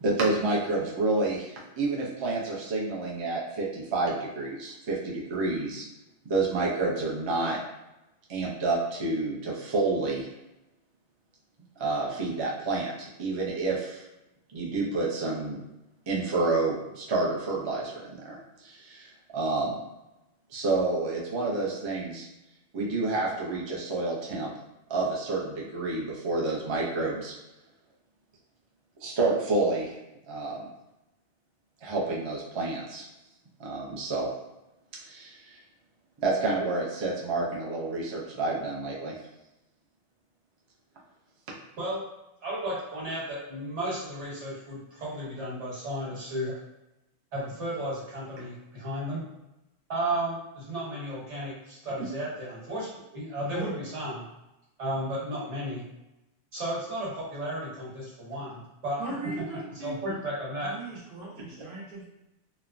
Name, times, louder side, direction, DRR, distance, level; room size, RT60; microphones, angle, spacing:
voice 1, 0.0-5.9 6.3-7.6 8.3-10.3 11.8-14.0 14.5-15.6 16.1-19.8 20.5-22.3 22.7-24.5 24.9-27.3 29.0-29.9 30.3-30.6 31.8-33.1 33.6-34.3 35.0-35.6 36.2-39.1, right 3 dB, 40° right, -3 dB, 0.4 m, -29 dB
voice 2, 42.4-46.6 47.3-49.2 49.9-54.2 54.8-55.8 56.5-59.0 59.8-60.7, right 1 dB, 85° right, -7 dB, 1.4 m, -33 dB
voice 3, 59.0-59.9 60.6-62.1, right 3 dB, 55° right, -4 dB, 1.0 m, -38 dB
3.0 x 2.1 x 2.4 m, 0.94 s
omnidirectional pair, 1.1 m